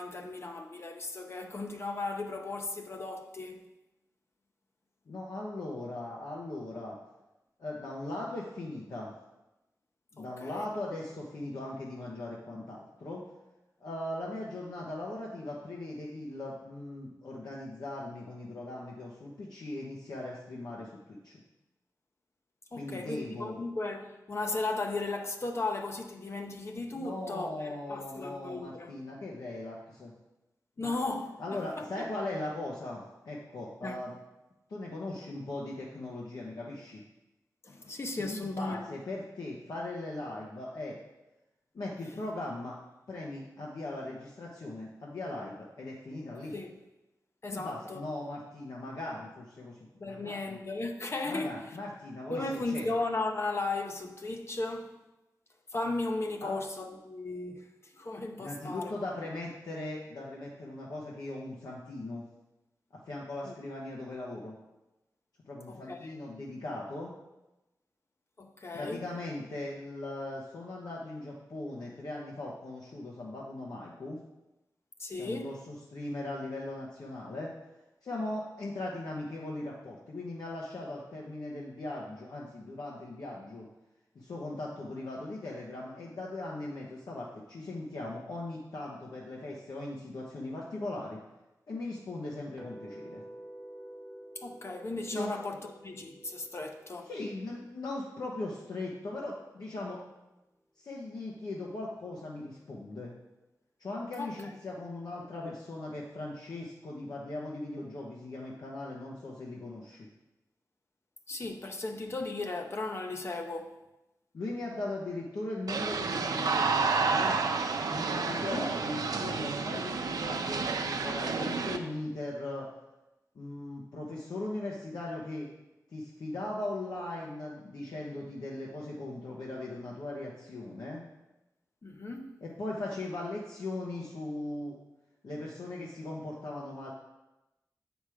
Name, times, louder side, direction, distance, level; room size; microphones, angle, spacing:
voice 1, 0.0-3.7 10.2-10.7 22.7-28.9 30.8-32.0 33.8-34.0 37.6-38.9 46.5-46.8 47.4-48.0 49.9-51.8 52.3-55.0 55.7-58.9 63.4-63.6 65.7-66.1 68.4-69.0 75.0-75.5 94.4-97.1 104.2-104.5 111.3-113.8 118.3-118.7 131.8-132.4, left 2 dB, 40° left, 0.7 m, -36 dB
voice 2, 5.1-7.0 7.6-9.1 10.1-13.2 13.8-21.4 22.8-23.6 26.9-30.1 30.8-31.0 31.4-34.1 34.7-37.0 38.2-41.0 41.7-42.8 43.1-46.5 47.5-50.6 51.2-52.9 56.4-56.6 58.4-62.2 63.1-64.6 65.5-67.1 68.7-74.2 75.2-77.5 78.0-83.7 84.1-91.2 91.7-93.2 95.1-95.3 97.1-100.0 100.8-103.1 103.8-110.1 114.3-117.4 117.9-122.7 123.3-125.5 125.9-131.0 132.4-134.8 135.2-136.9, left 2 dB, 80° left, 1.1 m, -39 dB
sound 1, 92.6-98.6, equal, 5° right, 0.9 m, -50 dB
sound 2, 115.7-121.8, right 4 dB, 70° right, 0.6 m, -30 dB
7.7 x 5.2 x 4.9 m
wide cardioid pair, 100°, 7 cm